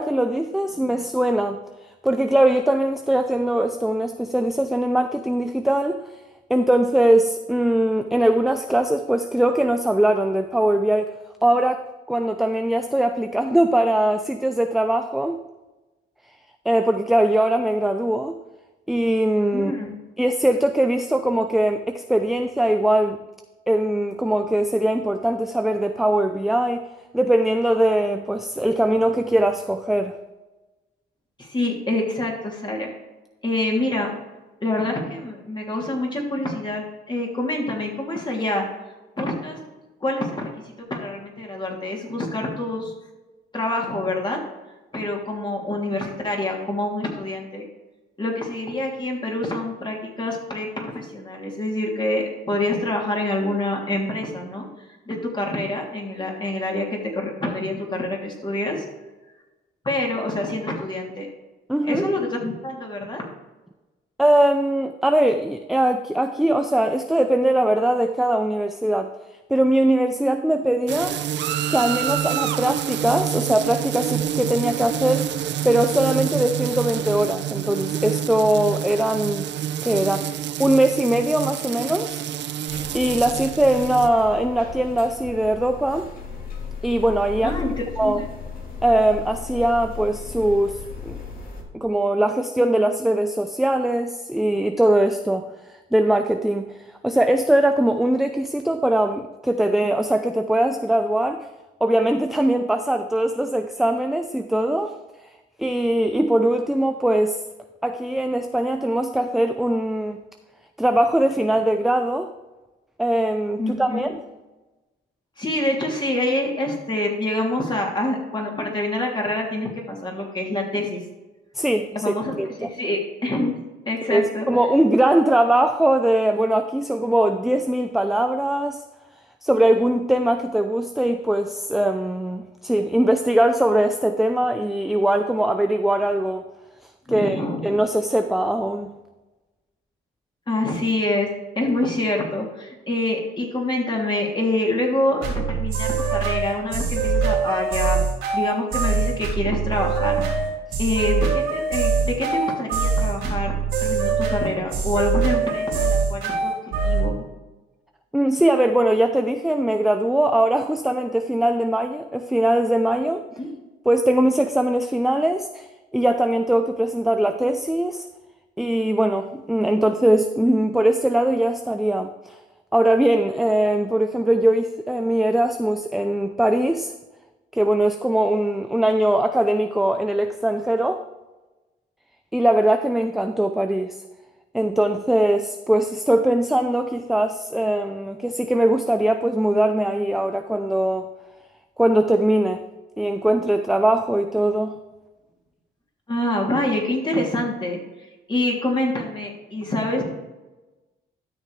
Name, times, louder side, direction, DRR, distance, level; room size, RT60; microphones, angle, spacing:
voice 1, 0.0-1.6 2.0-6.0 6.5-11.1 11.4-15.4 16.7-18.4 18.9-19.7 20.2-23.2 23.7-26.9 27.1-30.1 61.7-62.1 64.2-69.1 69.5-71.2 71.7-75.3 75.6-79.5 79.8-82.2 82.9-86.1 86.8-87.6 88.0-88.2 88.8-91.2 91.7-95.5 95.9-96.7 97.0-101.5 101.8-104.9 105.6-107.4 107.8-110.2 110.8-112.3 113.0-114.1 121.6-122.7 124.1-128.8 129.4-136.4 137.1-138.9 158.1-163.3 163.9-165.7 165.9-168.1 168.6-172.4 172.7-176.9 177.5-181.0 182.3-184.0 184.5-191.1 191.8-192.6 193.0-194.8, right 1 dB, ahead, 6 dB, 0.5 m, -21 dB
voice 2, 19.5-20.0 31.4-32.9 33.4-34.1 34.6-38.6 39.2-39.6 40.0-42.9 43.5-44.4 44.9-47.6 48.2-58.8 59.8-61.3 61.8-63.2 87.4-88.2 113.6-114.1 115.4-121.0 121.9-123.6 123.8-124.5 137.1-137.7 140.5-141.3 141.5-148.0 148.3-150.5 150.8-153.5 153.8-157.3 163.4-163.5 196.1-197.8 198.3-200.0, left 1 dB, 25° left, -1 dB, 3.0 m, -26 dB
sound 1, 70.9-84.1, right 11 dB, 65° right, 0.5 m, -27 dB
sound 2, 82.7-91.6, left 5 dB, 45° left, 2.2 m, -36 dB
sound 3, 145.2-157.1, right 4 dB, 90° right, 3.3 m, -23 dB
13.0 x 6.4 x 3.3 m, 1.1 s
cardioid pair, 90°, 20 cm